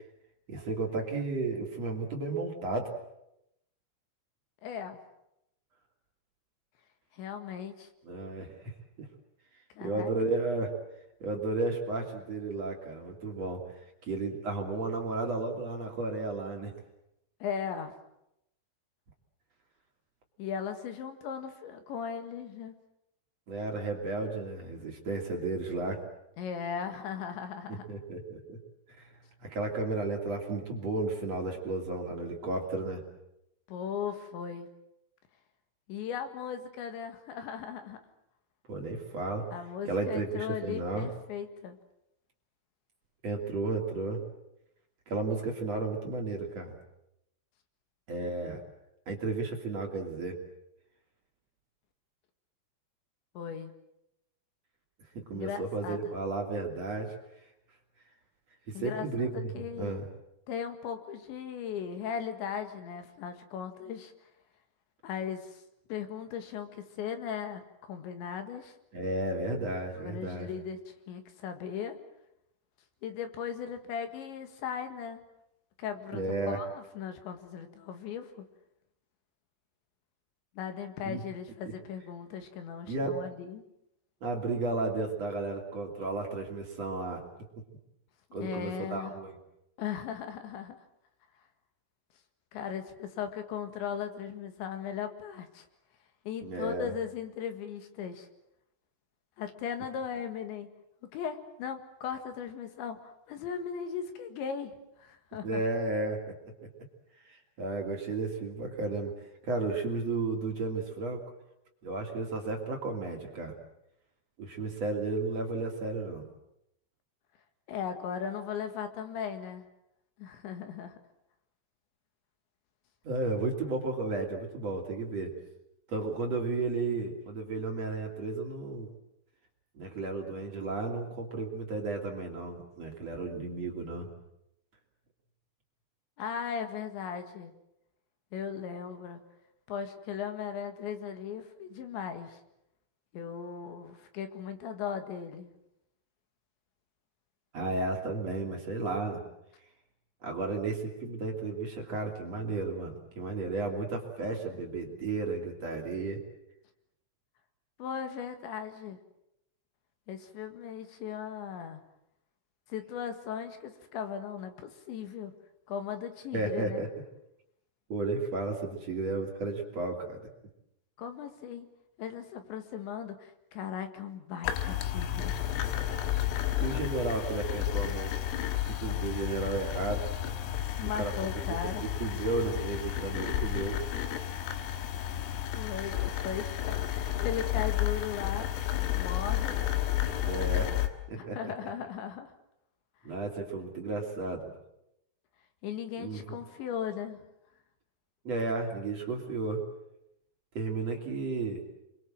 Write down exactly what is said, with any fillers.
E sem contar que o filme é muito bem montado. É, realmente. Né? Eu Caraca. adorei, a- eu adorei as partes dele lá, cara. Muito bom. Que ele arrumou uma namorada logo lá na Coreia, lá, né? É. E ela se juntou no fi- com eles, né? Era rebelde, né? A existência deles lá. É. Aquela câmera lenta lá foi muito boa no final da explosão lá no helicóptero, né? Pô, foi. E a música, né? Pô, nem falo. A Aquela música entrou entrevista ali final. perfeita. Entrou, entrou. Aquela música final era muito maneira, cara. A entrevista final, quer dizer, Foi. começou a fazer ele Engraçado. falar a verdade. E sempre briga, Engraçado né? que Ah, tem um pouco de realidade, né? Afinal de contas, as perguntas tinham que ser, né, combinadas. é verdade, Agora os verdade. líderes tinham que saber. E depois ele pega e sai, né? Quebra o protocolo, É, afinal de contas ele tá ao vivo. Nada impede eles de fazer e, perguntas que não e a, estão ali. a briga lá dentro da galera que controla a transmissão lá, quando começou a dar É. ruim. Cara, esse pessoal que controla a transmissão é a melhor parte. Em todas as É, entrevistas. Até na do Eminem. O quê? Não, corta a transmissão. Mas o Eminem disse que é gay. é. Ah, gostei desse filme pra caramba. Cara, os filmes do, do James Franco, eu acho que ele só serve pra comédia, cara. Os filmes sérios dele não levam ele a sério, não. É, agora eu não vou levar também, né? Ah, é muito bom pra comédia, muito bom, tem que ver. Então, quando eu vi ele, quando eu vi ele Homem-Aranha três, eu não. Né, que ele era o duende lá, eu não comprei muita ideia também, não. Né, que ele era o inimigo, não. Ah, é verdade. Eu lembro. Poxa, aquele Homem-Aranha três ali foi demais. Eu fiquei com muita dó dele. Ah, ela também, mas sei lá. Agora, nesse filme da entrevista, cara, que maneiro, mano. Que maneiro. É muita festa, bebedeira, gritaria. Pô, é verdade. Esse filme aí tinha situações que você ficava, não, não é possível. Como a do tigre, né? Pô, nem fala sobre o Tigre, é muito cara de pau, cara. Como assim? Ele se aproximando. Caraca, é um baita tigre. E o general que vai entrou a mão, que tudo que o general é errado, o cara Matou o conseguiu, cara. e fudeu, né? Ele também fudeu. Foi, depois ele cai duro lá, morre. Nossa, foi muito engraçado. E ninguém Uhum. desconfiou, né? É, ninguém desconfiou. Termina que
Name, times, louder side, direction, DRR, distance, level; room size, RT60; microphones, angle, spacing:
voice 1, 0.5-2.9 8.0-8.7 9.0-9.1 9.8-10.7 11.2-13.6 14.1-16.7 23.5-26.0 27.9-28.6 29.0-29.1 29.4-33.0 38.7-39.5 39.8-41.1 43.2-44.2 45.1-46.7 48.1-48.6 49.1-50.4 55.1-57.1 58.7-60.1 68.9-70.5 76.1-76.6 81.0-81.2 82.9-83.2 84.2-87.2 88.3-89.3 96.4-96.9 105.4-106.5 107.3-109.1 109.4-111.2 111.8-113.5 114.4-116.2 123.0-125.3 125.9-128.9 129.8-134.1 147.5-149.2 150.2-156.2 166.3-166.9 167.9-170.2 176.6-178.1 178.8-180.1 180.9-181.1 181.6-183.8 190.2-190.7 191.1-191.4 193.0-194.5 196.0-196.4 198.2-199.6 200.5-201.6, right 3 dB, 40° right, 1 dB, 3.3 m, -33 dB
voice 2, 4.6-5.0 7.1-7.9 9.8-10.1 17.4-17.9 20.4-22.8 26.4-27.8 33.7-34.7 35.9-38.0 39.5-41.8 53.4-53.7 55.3-56.2 58.7-60.0 60.5-64.1 65.0-65.6 65.9-67.6 67.9-68.7 70.0-72.0 73.0-75.2 75.8-78.5 80.6-83.6 88.4-89.1 89.8-90.8 92.5-95.7 96.3-98.3 99.4-100.7 101.1-105.6 117.7-119.7 120.2-121.0 136.2-137.5 138.3-139.2 139.7-142.4 143.1-145.5 157.8-159.0 160.1-161.8 162.7-165.3 165.7-166.8 171.0-171.7 172.0-175.4 180.8-181.9 185.6-188.5 188.9-189.6 191.2-192.3 195.6-197.2, left 8 dB, 70° left, 7 dB, 4.0 m, -38 dB
sound 1, 174.4-190.9, left 12 dB, 90° left, 4.3 m, -32 dB
28.5 x 23.0 x 7.7 m, 0.82 s
omnidirectional pair, 5.8 m